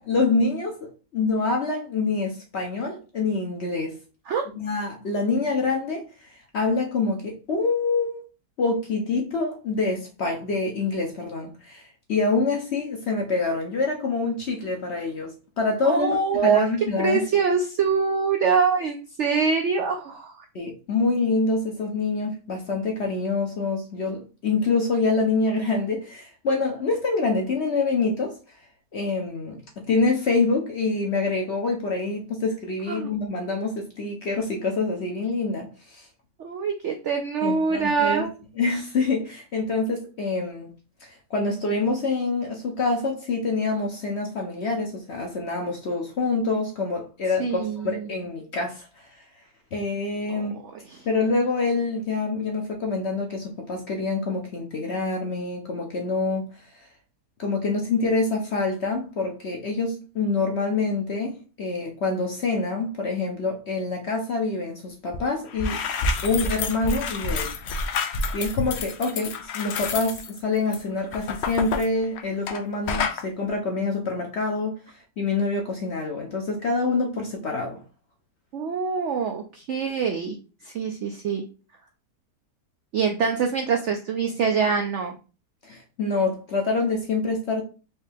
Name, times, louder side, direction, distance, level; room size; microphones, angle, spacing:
voice 1, 0.0-4.0 4.6-8.2 8.6-15.3 15.6-16.2 16.4-17.2 20.5-28.4 28.9-29.6 29.9-36.1 37.4-38.3 38.6-40.7 41.0-49.1 49.7-50.5 51.0-56.5 56.7-56.9 57.4-65.8 66.2-67.5 68.3-74.8 75.2-77.8 85.6-87.6, left 3 dB, 55° left, 0.8 m, -26 dB
voice 2, 15.8-16.7 17.0-20.4 32.9-33.1 36.4-38.3 47.4-48.1 50.9-51.0 78.5-80.4 80.6-81.4 82.9-85.2, right 5 dB, 75° right, 0.6 m, -24 dB
sound 1, 65.1-65.2 65.5-72.6 72.9-73.2, left 4 dB, 90° left, 0.5 m, -29 dB
4.4 x 2.7 x 3.4 m
omnidirectional pair, 1.8 m